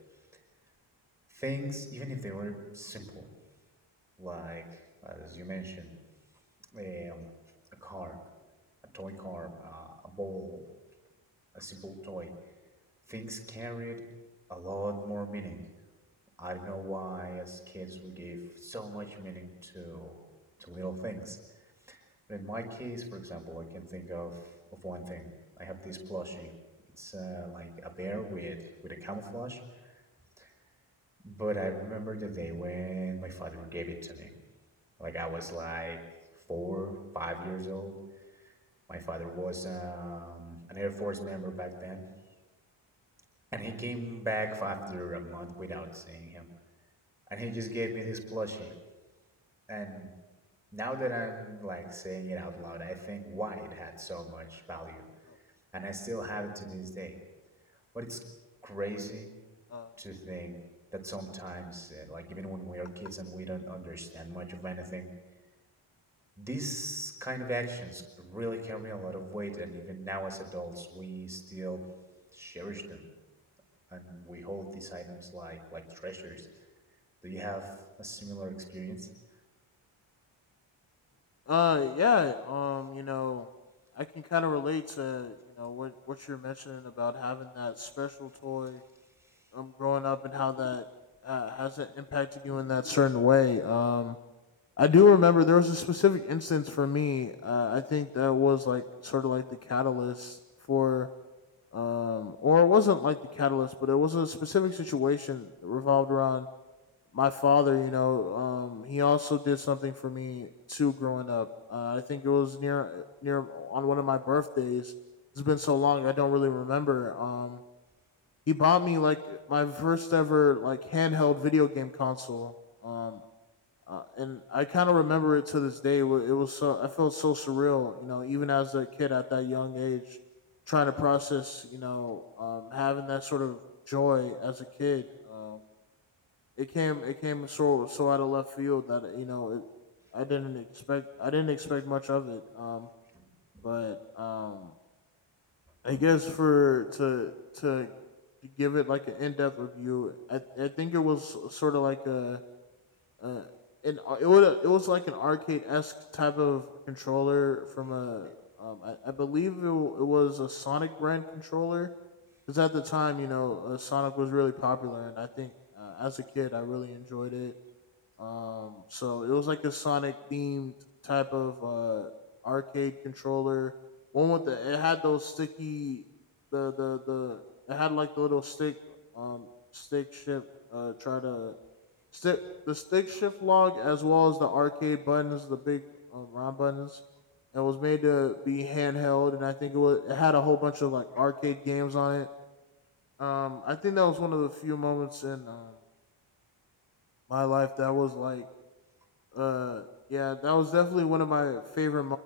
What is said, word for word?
Things, even if they were simple, like as you mentioned, um, a car, a toy car, uh, a ball, a simple toy, things carried a lot more meaning. I don't know why, as kids, we gave so much meaning to to little things. But in my case, for example, I can think of, of one thing. I have this plushie. It's uh, like a bear with with a camouflage. But I remember the day when my father gave it to me. Like I was like four, five years old. My father was um, an Air Force member back then, and he came back after a month without seeing him, and he just gave me this plushie. And now that I'm like saying it out loud, I think why it had so much value, and I still have it to this day. But it's crazy to think that sometimes, uh, like even when we are kids and we don't understand much of anything, these kind of actions really carry a lot of weight, and even now as adults, we still cherish them, and we hold these items like like treasures. Do you have a similar experience? Uh, yeah. Um, you know, I can kind of relate to you know what what you're mentioning about having that special toy, um, growing up and how that uh, has it impacted you in that certain way. Um, I do remember there was a specific instance for me. Uh, I think that was like sort of like the catalyst for, um, or it wasn't like the catalyst, but it was a specific situation that revolved around my father. You know, um, he also did something for me too growing up. Uh, I think it was near near on one of my birthdays. It's been so long, I don't really remember. Um, he bought me like my first ever like handheld video game console. Um, uh, and I kind of remember it to this day. It wa- it was so I felt so surreal, you know, even as a kid at that young age, trying to process, you know, um, having that sort of joy as a kid. Um, it came it came so so out of left field that you know it, I didn't expect I didn't expect much of it. Um, but um, I guess for to to to give it like an in depth review, I I think it was sort of like a, a an it would it was like an arcade esque type of controller from a um, I, I believe it, w- it was a Sonic brand controller because at the time you know uh, Sonic was really popular, and I think uh, as a kid I really enjoyed it. Um, so it was like a Sonic themed type of uh, arcade controller. One with the it had those sticky the the the it had like the little stick um stick shift uh try to stick the stick shift log as well as the arcade buttons, the big um, round buttons. It was made to be handheld, and I think it was it had a whole bunch of like arcade games on it. Um, I think that was one of the few moments in um, my life that was like uh yeah, that was definitely one of my favorite moments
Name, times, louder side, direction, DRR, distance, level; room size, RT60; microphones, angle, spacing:
voice 1, 1.3-3.3 4.2-5.9 6.7-7.3 7.8-8.2 8.9-10.6 11.5-12.3 13.1-14.0 14.5-15.6 16.4-20.2 20.6-21.4 21.8-22.0 22.3-24.5 24.8-25.3 25.6-26.5 27.0-30.0 30.4-30.5 31.2-34.3 35.0-36.0 36.3-37.9 38.3-38.5 38.9-42.0 43.5-46.5 47.3-48.7 49.7-50.1 50.7-55.0 55.7-57.2 57.9-58.2 58.6-59.3 60.0-60.6 60.9-65.1 66.4-71.8 72.3-73.0 73.9-76.7 77.2-79.1 89.3-89.4 143.1-143.2 143.5-143.7 145.9-146.1 158.2-158.3, right 1 dB, 5° right, 2 dB, 5.3 m, -39 dB
voice 2, 81.5-83.5 84.0-88.8 89.5-90.8 91.2-94.1 94.8-100.4 100.7-101.1 101.7-106.5 107.1-114.9 115.4-117.6 118.5-122.5 122.8-123.2 123.9-130.2 130.7-133.6 133.9-135.6 136.6-139.6 140.1-142.9 143.6-144.7 145.8-147.9 148.6-152.4 153.2-153.5 153.8-158.3 158.6-161.9 162.5-165.5 165.8-167.5 168.2-170.7 171.0-172.1 172.4-173.7 174.1-176.0 176.5-177.4 177.7-178.7 179.1-179.5 179.7-180.4 180.7-181.5 182.1-182.4 182.7-185.8 186.1-187.0 187.5-192.3 193.2-195.7 197.3-198.4 199.3-202.2, left 6 dB, 30° left, 12 dB, 0.8 m, -28 dB
27.0 x 22.5 x 8.3 m, 1.1 s
wide cardioid pair, 150°, 49 cm